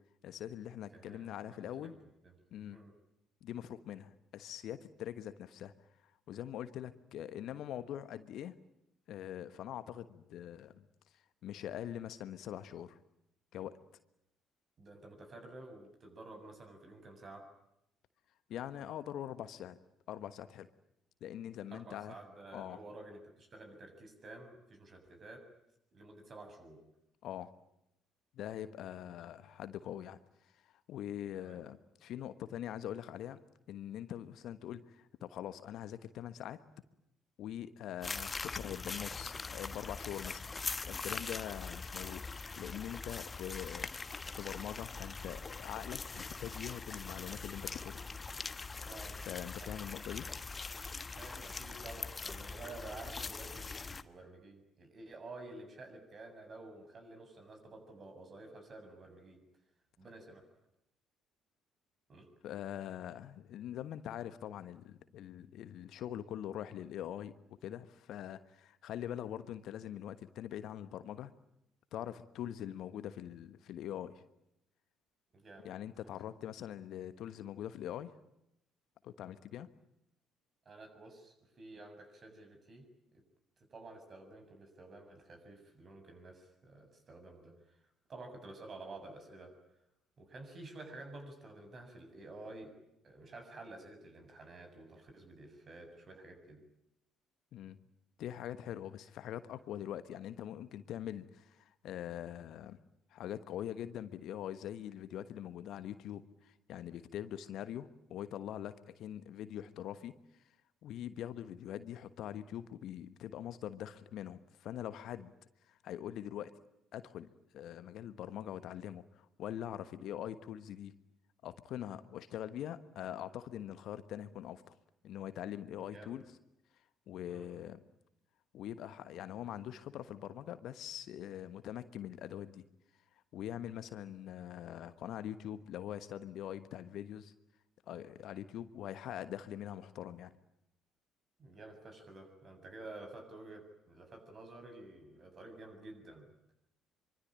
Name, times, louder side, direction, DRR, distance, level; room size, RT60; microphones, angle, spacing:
voice 1, 0.2-1.9 2.5-2.8 3.4-5.7 6.3-8.5 9.1-10.9 11.4-13.0 13.5-13.8 18.5-19.8 20.1-20.7 21.2-22.1 22.5-22.8 27.2-27.5 28.3-30.2 30.6-33.4 33.7-36.6 37.4-40.4 40.9-42.2 42.6-48.0 49.3-50.3 62.4-67.3 67.6-71.3 71.9-74.2 75.6-78.1 79.0-79.7 97.5-97.8 98.2-102.8 103.1-110.1 110.8-115.3 115.7-116.5 116.9-117.3 117.5-121.0 121.4-124.6 125.0-126.2 127.1-127.8 128.5-132.6 133.3-137.3 137.9-140.3, left 11 dB, 60° left, 13 dB, 1.3 m, -43 dB
voice 2, 0.9-2.0 2.2-2.3 2.7-2.9 14.8-17.5 21.7-25.5 25.9-26.8 28.9-29.1 31.3-31.6 48.8-49.2 49.6-49.7 51.1-59.4 60.0-60.5 62.1-62.3 75.3-75.7 80.7-82.9 83.7-87.8 88.1-89.5 90.2-92.8 93.0-96.6 125.9-126.2 127.3-127.5 141.4-146.3, right 2 dB, 40° right, 6 dB, 7.3 m, -51 dB
sound 1, 38.0-54.0, left 4 dB, 30° left, 1.3 m, -42 dB
25.0 x 24.5 x 8.8 m, 0.82 s
figure-of-eight pair, 50°, 0 cm